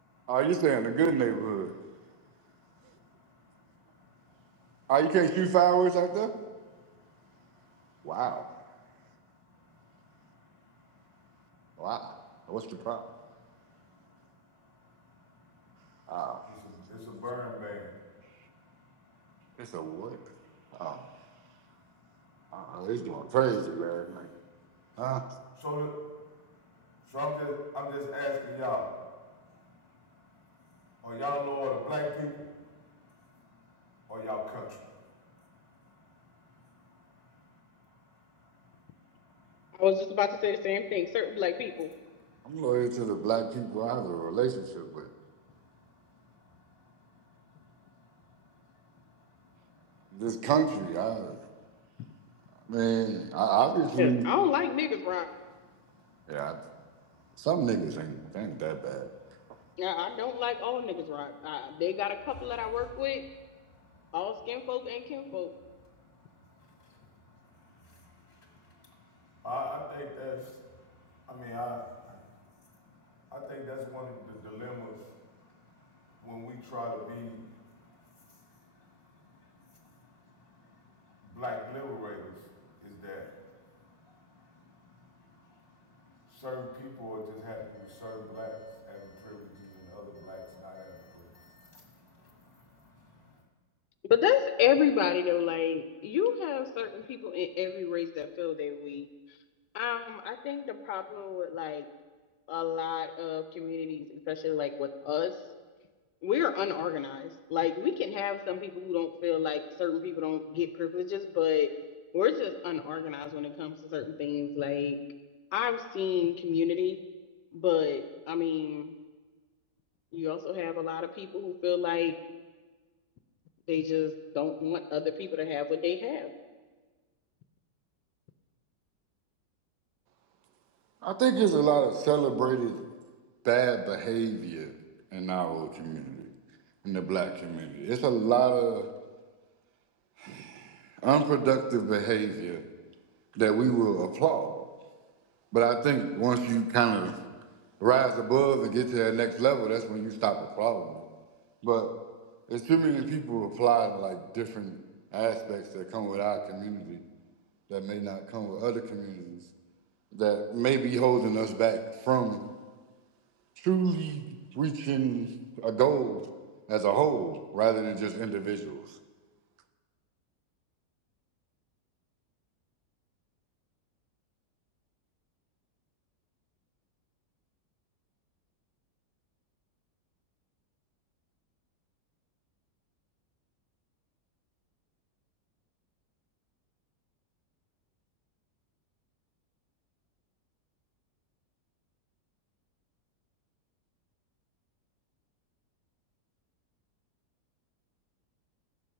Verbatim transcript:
Are you saying a good neighborhood? Oh, you can't shoot fireworks out there? Wow. Wow. What's the problem? Oh. It's a, it's a burn ban. It's a what? Oh. Oh, it's going crazy, man. Huh? So, so I'm just, I'm just asking y'all. Are y'all loyal to black people or y'all country? I was just about to say the same thing. Certain black people. I'm loyal to the black people I have a relationship with. This country, I, man, I obviously. I don't like niggas, Ron. Yeah, some niggas ain't, ain't that bad. Yeah, I don't like all niggas, Ron. Uh, they got a couple that I work with, all skin folk and kin folk. I, I think that's, I mean, I, I think that's one of the dilemmas when we try to be black liberators, is that certain people are just happy with certain blacks having privileges and other blacks not having privileges. But that's everybody though. Like, you have certain people in every race that feel they're weak. Um, I think the problem with like a lot of communities, especially like with us, we're unorganized. Like, we can have some people who don't feel like certain people don't get privileges, but we're just unorganized when it comes to certain things. Like, I've seen community, but I mean, you also have a lot of people who feel like they just don't want other people to have what they have. I think there's a lot of celebrated bad behavior in our community, in the black community. It's a lot of unproductive behavior that we will applaud. But I think once you kind of rise above and get to that next level, that's when you stop applauding it. But there's too many people apply like different aspects that come with our community that may not come with other communities that may be holding us back from truly reaching a goal as a whole rather than just individuals.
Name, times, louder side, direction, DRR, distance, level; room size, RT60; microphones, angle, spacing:
voice 1, 0.3-1.8 4.9-6.3 8.0-8.4 11.8-12.1 12.5-13.0 16.1-16.4 19.6-20.2 20.8-21.0 22.5-24.3 25.0-25.2 42.4-45.1 50.1-51.4 52.7-54.2 56.3-56.6 57.4-59.1 131.0-132.8 133.4-134.7 135.1-136.3 136.8-138.9 140.2-140.7 141.0-142.6 143.4-144.7 145.5-147.3 147.8-151.0 151.6-151.9 152.5-154.8 155.1-157.0 157.7-159.4 160.1-161.8 162.1-162.4 163.6-164.2 164.6-165.3 165.6-166.2 166.7-168.9, right 8 dB, 75° right, 10 dB, 1.3 m, -28 dB
voice 2, 1.9-3.3 4.8-4.9 6.8-8.2 8.8-8.9 9.7-12.6 13.1-14.1 14.8-18.7 19.2-22.9 24.0-24.4 24.9-37.5 38.4-39.8 42.1-42.7 45.0-45.1 45.6-50.2 51.6-52.1 52.4-52.7 55.7-57.2 58.2-58.3 58.9-59.8 61.7-61.8 62.3-62.9 63.7-64.2 66.0-93.4, left 2 dB, 30° left, 0 dB, 2.1 m, -43 dB
voice 3, 39.8-41.9 54.0-55.3 59.8-63.2 64.1-65.5 94.1-99.1 99.7-101.9 102.5-105.3 106.2-111.7 112.1-115.0 115.5-117.0 117.5-119.0 120.1-122.1 123.7-126.3, left 10 dB, 80° left, 11 dB, 1.2 m, -30 dB
15.0 x 6.7 x 5.5 m, 1.3 s
omnidirectional pair, 1.9 m